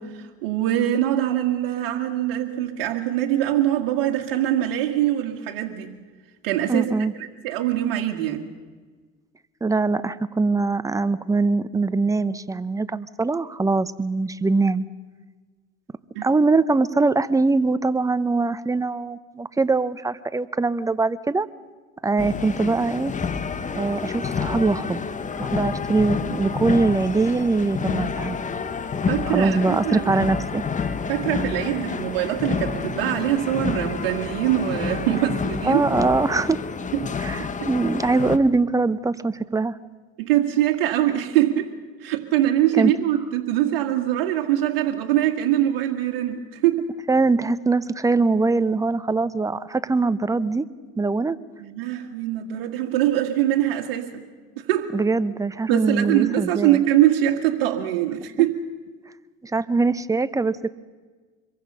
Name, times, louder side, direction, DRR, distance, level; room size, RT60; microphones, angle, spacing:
voice 1, 0.0-6.0 6.4-6.9 7.4-8.5 16.2-16.3 29.1-30.1 31.1-35.8 36.9-37.1 37.4-37.7 40.2-46.9 51.6-54.2 54.6-55.0 55.7-58.5, right 12 dB, 80° right, 1 dB, 1.9 m, -23 dB
voice 2, 6.7-7.1 9.6-14.9 16.2-21.5 22.0-23.1 23.8-25.0 25.4-28.4 29.3-30.6 35.6-36.7 37.2-39.8 42.7-42.9 47.1-50.6 51.0-51.4 54.9-56.8 59.4-60.7, right 3 dB, 10° right, 14 dB, 0.9 m, -22 dB
sound 1, 22.2-38.4, left 5 dB, 25° left, 1.5 m, -29 dB
25.5 x 22.5 x 5.6 m, 1.4 s
supercardioid pair, 95°, 29 cm